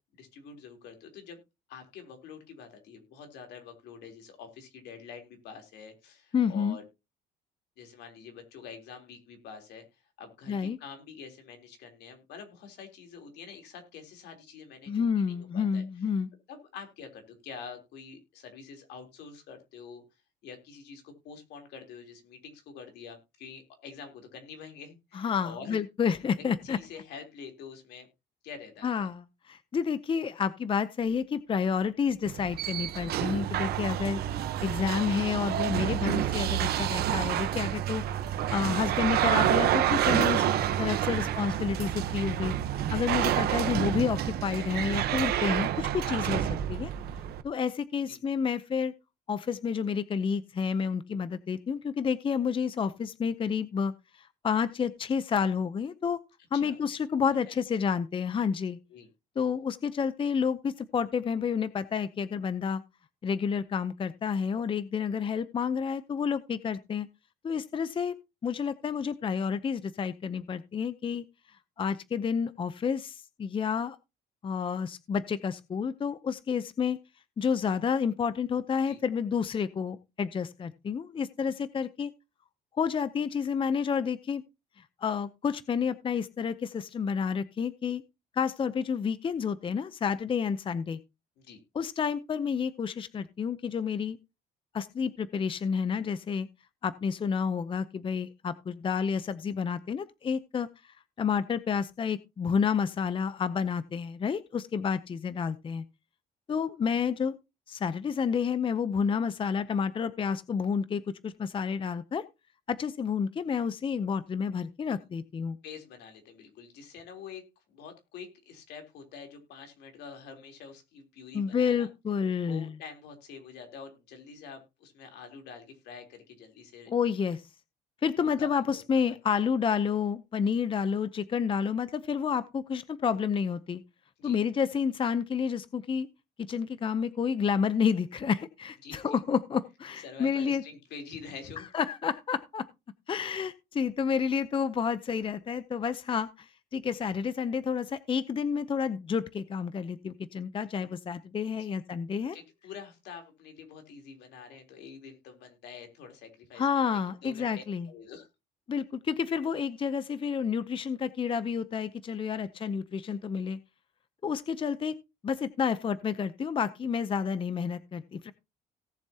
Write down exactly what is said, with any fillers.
Distribute ज़रूर करते हो। तो जब आपके वर्कलोड की बात आती है, बहुत ज़्यादा वर्कलोड है, जैसे ऑफ़िस की डेडलाइन भी पास है हुँ, हुँ। और जैसे मान लीजिए बच्चों का एग्ज़ाम वीक भी पास है, अब घर के राइट। काम भी कैसे मैनेज करने हैं, मतलब बहुत सारी चीज़ें होती हैं ना, एक साथ कैसे सारी चीज़ें मैनेज होंगी, नहीं हुँ, हो पाता है। हुँ, हुँ। तो तब आप क्या करते हो? क्या कोई सर्विसेज़ आउटसोर्स करते हो या किसी चीज़ को पोस्टपोन कर देते हो, जैसे मीटिंग्स को कर दिया कि एग्ज़ाम को तो करनी पड़ेंगे हाँ, और बिल्कुल। या किसी से हेल्प लेते हो उसमें, क्या रहता है आपका? हाँ। जी देखिए, आपकी बात सही है कि प्रायोरिटीज़ डिसाइड करनी पड़ती हैं कि देखिए अगर एग्ज़ाम है और वह मेरे भरोसे अगर बच्चा बैठा है, देखिए अगर तो अ, हस्बैंड ने करा दिया तो ठीक है, मेरी तरफ से रिस्पॉन्सिबिलिटी से फ्री हो गई। अगर मुझे पता है कि वो भी ऑक्यूपाइड हैं या टूर पे हैं, कुछ भी चीज़ हो सकती है। तो ऐसे केस जी, में मैं फिर ऑफ़िस में जो मेरे कलीग्स हैं, मैं उनकी मदद लेती हूँ क्योंकि देखिए अब मुझे इस ऑफ़िस में करीब पाँच या छह साल हो गए हैं, तो हम अच्छा, एक-दूसरे को बहुत अच्छे से जानते हैं। हाँ जी। जी, तो उसके चलते लोग भी सपोर्टिव हैं, भई उन्हें पता है कि अगर बंदा रेगुलर काम करता है और एक दिन अगर हेल्प माँग रहा है, तो वो लोग भी करते हैं। तो इस तरह से मुझे लगता है मुझे प्रायोरिटीज़ डिसाइड करनी पड़ती हैं कि आज के दिन ऑफ़िस या अ, स बच्चे का स्कूल, तो उस केस में जो ज़्यादा इम्पोर्टेंट होता है, जी, फिर मैं दूसरे को एडजस्ट करती हूँ। इस तरह से करके हो जाती हैं चीज़ें मैनेज और देखिए अ, कुछ मैंने अपना इस तरह के सिस्टम बना रखे हैं कि ख़ास तौर पे जो वीकेंड्स होते हैं ना सैटरडे एंड संडे, जी, उस टाइम पर मैं ये कोशिश करती हूँ कि जो मेरी असली प्रिपरेशन है ना, जैसे आपने सुना होगा कि भई आप कुछ दाल या सब्ज़ी बनाते हैं ना, तो एक टमाटर प्याज़ का एक भुना मसाला आप बनाते हैं, राइट? उसके बाद चीज़ें डालते हैं। तो मैं जो सैटरडे संडे है मैं वो भुना मसाला टमाटर और प्याज़ को भून के कुछ-कुछ मसाले डालकर अच्छे से भून के मैं उसे एक बॉटल में भर के रख देती हूँ। पेस्ट बना लेते हैं बिल्कुल, जिससे है ना वो एक बहुत क्विक स्टेप होता है, जो पाँच मिनट का हमेशा उसकी प्यूरी बनाना, बिल्कुल। वो टाइम बहुत सेव हो जाता है और जल्दी से आप उसमें आलू डाल के फ्राई करके जल्दी से ओह यस! फिर तो वो मतलब काफ़ी आप हो जाता है। उसमें आलू डालो, पनीर डालो, चिकन डालो मतलब फिर वो आपको कुछ ना प्रॉब्लम नहीं होती। तो जी, मेरे जैसे इंसान के लिए जिसको कि किचन के काम में कोई ग्लैमर नहीं दिख रहा है जी, जी। तो मेरे सर्वाइवल लिए इंस्टिंक्ट पे जी रहा है जो। जी, तो मेरे लिए तो बहुत सही रहता है। तो बस हाँ, ठीक है सैटरडे संडे थोड़ा-सा एक दिन में थोड़ा जुट के काम कर लेती हूँ किचन का, चाहे वो सैटरडे है जी, या संडे है। क्योंकि पूरा हफ्ता आप अपने लिए बहुत ईज़ी बना रहे हैं, तो एक दिन तो बनता है थोड़ा सैक्रिफाइस करने की, हाँ, दो घंटे एग्ज़ैक्टली। निकाल दो। बिल्कुल, क्योंकि फिर वो एक जगह से फिर न्यूट्रिशन का कीड़ा भी होता है कि चलो यार अच्छा न्यूट्रिशन तो मिले। तो उसके चलते बस इतना एफर्ट मैं करती हूँ, बाकी मैं ज़्यादा नहीं मेहनत करती फिर।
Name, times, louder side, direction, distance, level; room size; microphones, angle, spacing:
voice 1, 0.2-1.4 1.7-6.8 7.8-15.8 16.5-20.0 20.4-25.8 26.6-28.1 28.4-29.1 41.0-41.2 48.1-48.2 56.5-56.8 57.3-57.6 58.9-59.1 78.9-79.0 91.4-91.6 106.9-107.0 115.6-117.4 117.7-121.9 122.5-126.9 128.2-128.8 129.3-129.5 134.2-134.4 138.8-139.2 140.0-141.7 151.6-151.8 152.3-157.5 157.9-158.3 162.3-162.4, left 6 dB, 80° left, 3.5 m, -47 dB
voice 2, 6.3-6.8 10.5-10.8 14.9-16.3 25.1-26.8 28.8-38.0 38.5-40.5 40.8-46.9 47.4-48.9 49.3-56.2 56.5-58.8 59.4-62.8 63.2-67.1 67.4-68.1 68.4-71.2 71.8-74.0 74.4-77.0 77.4-82.1 82.7-84.4 85.0-88.0 88.3-91.0 91.7-94.2 94.7-96.5 96.8-105.8 106.5-107.4 107.7-112.2 112.7-115.6 121.3-122.7 126.9-127.4 128.0-133.8 134.2-136.1 136.5-140.6 141.7-142.7 143.1-152.4 156.6-157.9 158.7-163.6 164.2-164.9 165.2-168.3, left 6 dB, 30° left, 0.7 m, -30 dB
sound 1, 32.3-47.4, right 11 dB, 70° right, 1.0 m, -28 dB
18.0 x 7.2 x 2.8 m
cardioid pair, 110°, 17 cm